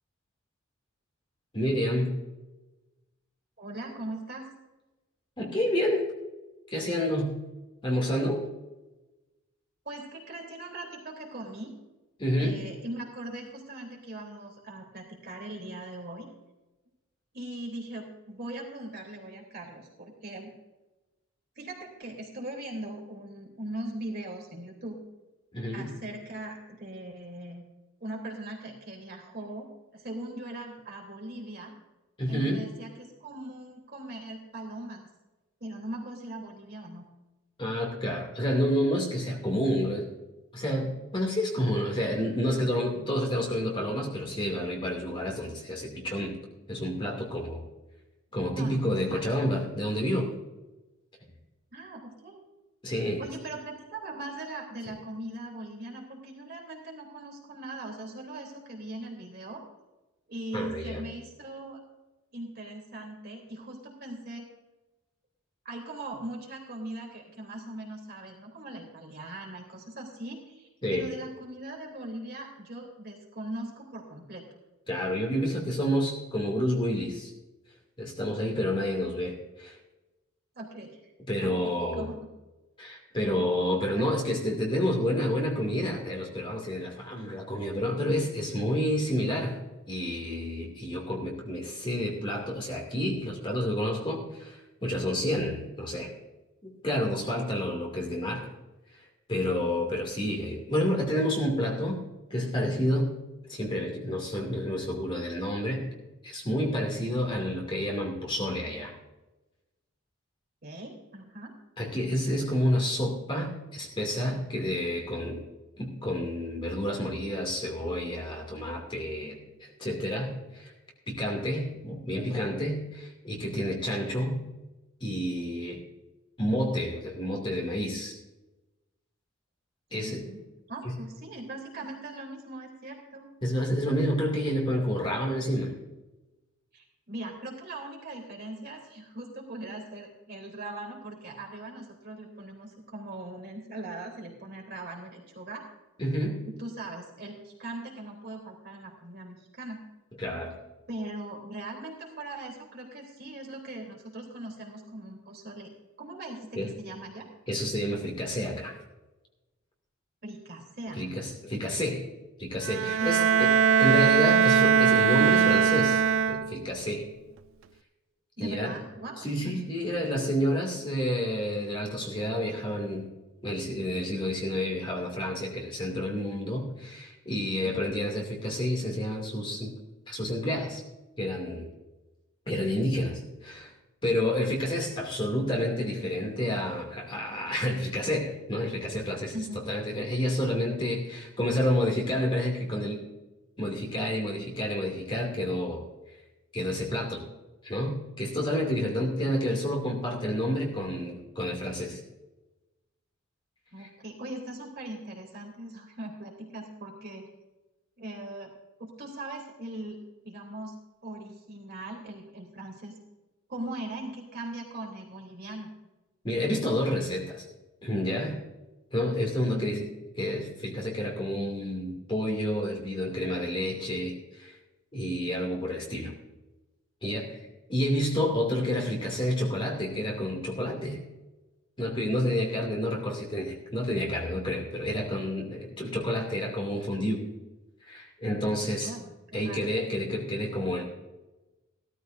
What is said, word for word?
Miriam, Hola, ¿cómo estás? aquí bien, ¿qué haciendo? ¿Almorzando? Pues, ¿qué crees? Tiene un ratito que comí, Ujú. eh, y me acordé justamente que íbamos a platicar el día de hoy y dije, voy a preguntarle voy a Carlos, porque fíjate que estuve viendo un- unos videos en YouTube Ujú. acerca de una persona que, que viajó, según yo era a Bolivia, en donde Ujú. decía que es común comer palomas, pero no me acuerdo si era Bolivia o no. Ah, claro. O sea, no, no, no es que sea común, ¿no? O sea, bueno, sí es común. O sea, no es que to- todos estemos comiendo palomas, pero sí hay, hay varios lugares donde se hace pichón. Es un plato como, como Ah, típico de exacto. Cochabamba, de donde vivo. Ah, ok. Sí. Oye, pero platícame más de la, de la comida boliviana, porque yo realmente no conozco nada, o sea, solo eso que vi en el video y Ah, se ya. me hizo interesante y justo pensé, hay como mucha comida que, que más o menos sabes, ¿no? Como la italiana y cosas así, pero Sí, de la comida de Bolivia yo desconozco por completo. claro. Yo, yo he visto que somos como Bruce Willis. Estamos ahí, pero nadie nos ve. Ok, Pero ¿cómo? Pero, pero no, es que este, tenemos buena, buena comida. Eh, Los peruanos tienen la fama de la comida peruana, pero es, es muy similar. Y, y yo co- me, me sé de platos, o sea, aquí los platos que conozco, muchas son cien no sé. Claro, nos falta lo, lo que es de mar, pero, pero sí. eh, Bueno, tenemos un plato que es parecido, siempre no soy, no soy muy seguro del nombre, es muy parecido a lo que llaman pozole allá. Ok, ajá. Aquí es, es como una sopa espesa que de, con, con verduras molidas, cebolla, tomate, etcétera, picante, bien picante, y que tiene chancho y mote, o sea, mote de maíz. Ese, Mm, no, es, pues sí, básicamente es lo mismo, es cierto. es, bas- es lo mismo, creo que ella le ponen como rábano encima. Mira, creo que la única diferencia, si justo pudiera ser el rábano, porque arriba nosotros le ponemos como una ensalada, se le pone rábano y lechuga, Ujú. y tú sabes, el picante que no puede faltar en la comida mexicana. Claro. Pero realmente fuera de eso, creo que sí, es lo que nosotros conocemos como un pozole. ¿Cómo me dijiste que Eh, se llama ya? Eso se llama fricasé acá. Fricasea. Fricas- Fricasé, fricasé. Es, eh, en realidad, eso es, el nombre es francés, eh, fricasé. ¿De Y verdad? ya, Wow. sí, sí, sí, era- las señoras eh, de la alta sociedad viajaban, en el, si- en el siglo diecinueve viajaban a Francia, que era el centro del mundo, y eh, aprendían a hacer fricasé y se enseñaban a sus, a sus empleadas, que eran, eran indígenas. Pero el fricasé es absolutamente diferente a, a- a- al fricasé, ¿no? El fricasé francés es totalmente diferente. Ellas solamente comenzaron a modificar, me parece que con el modificar y modificar y modificar quedó, quedó ese plato, ¿no? Que es totalmente diferente, no tiene nada que ver, solo comparte el nombre con, con el francés. Ok, oye, está súper interesante eso que me platicas porque eh, tú sabes el, digamos, original, el, el francés, ¿cómo era? ¿En qué cambia con el boliviano? Mira, he visto dos recetas, ¿ya? ¿No? He visto uno que dice que fricasé que era como un pollo hervido en crema de leche y algo por el estilo. Y ya. Y he visto otro que era fricasé de chocolate, que era con chocolate. No, que no tenía carne, no recuerdo si tenía, no tenía carne, no creo, pero era con eh, cho- chocolate, era como un fondue. Oh, Entonces, qué ahí raro. quedé, quedé, quedé como el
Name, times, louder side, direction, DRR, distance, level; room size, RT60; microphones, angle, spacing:
voice 1, 1.5-2.2 5.4-6.1 6.7-7.3 7.8-8.4 12.2-12.6 25.5-25.9 32.2-32.6 37.6-40.1 40.5-46.4 46.7-47.6 48.3-50.3 52.8-53.2 60.5-61.0 70.8-71.1 74.9-77.3 78.0-79.8 81.3-82.1 82.8-89.6 89.9-96.1 96.6-98.5 99.3-102.0 102.3-103.1 103.5-105.9 106.2-108.9 111.8-115.4 115.8-120.7 121.1-124.4 125.0-125.8 126.4-128.1 129.9-130.2 130.8-131.0 133.4-135.7 146.0-146.4 150.2-150.5 156.5-156.7 157.5-158.8 160.9-162.1 162.4-163.5 163.8-167.0 168.4-168.7 169.2-173.1 173.4-179.7 180.1-180.8 181.2-181.7 182.5-183.7 184.0-189.3 189.7-193.0 193.6-195.8 196.1-196.2 196.5-197.2 197.6-202.0 203.8-203.9 216.2-217.4 217.8-218.4 218.9-219.8 220.2-224.6 224.9-226.1 227.0-231.0 231.8-237.2 237.8-238.9 239.3-240.8, equal, 25° left, 0 dB, 2.5 m, -29 dB
voice 2, 3.6-4.5 9.8-11.7 12.4-16.3 17.3-20.5 21.6-25.0 25.7-27.6 28.0-31.7 32.3-35.1 35.6-37.1 48.5-48.8 49.1-49.2 51.7-52.4 53.2-59.6 60.3-61.8 62.3-64.5 65.6-74.5 80.5-81.1 81.4-82.1 84.0-84.3 110.6-111.5 129.9-130.4 130.7-133.3 136.7-145.6 146.4-149.8 150.9-155.7 156.0-157.3 160.2-161.0 163.0-163.3 168.4-169.7 177.6-178.0 189.3-189.6 203.7-207.3 208.0-208.5 208.8-210.7 211.0-212.9 213.5-215.7 219.5-219.9 238.8-239.7, right 1 dB, 50° right, -1 dB, 3.3 m, -40 dB
Bowed string instrument, 162.6-166.7, right 7 dB, 70° right, 0.4 m, -21 dB
16.5 x 13.5 x 2.6 m, 1.0 s
head